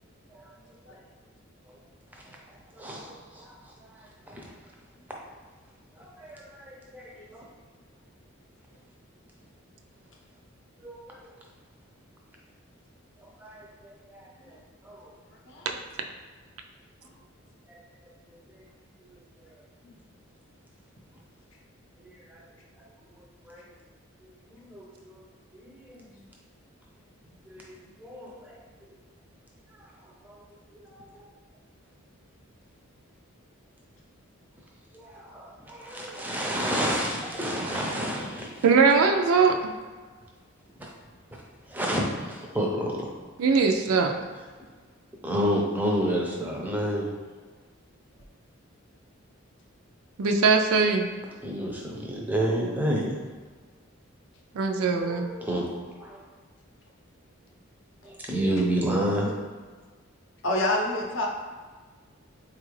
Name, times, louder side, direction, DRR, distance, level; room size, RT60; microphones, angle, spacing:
voice 1, 2.7-3.6 3.9-4.5 5.9-7.4 10.8-11.3 13.2-14.6 14.8-15.1 18.0-18.6 19.0-19.1 19.8-19.9 22.0-22.4 23.4-23.7 24.5-25.2 25.5-26.3 27.3-28.6 30.0-30.4 30.7-31.3 34.9-38.6 40.8-40.9 41.7-43.1 45.2-47.1 51.4-53.1 55.0-56.2 58.0-59.2, equal, 10° right, -2 dB, 0.4 m, -31 dB
voice 2, 38.6-39.6 43.4-44.1 50.2-51.1 54.5-55.3, right 5 dB, 80° right, 4 dB, 0.4 m, -21 dB
voice 3, 60.4-61.3, left 1 dB, 60° left, 0 dB, 0.6 m, -27 dB
4.0 x 2.4 x 3.1 m, 1.4 s
head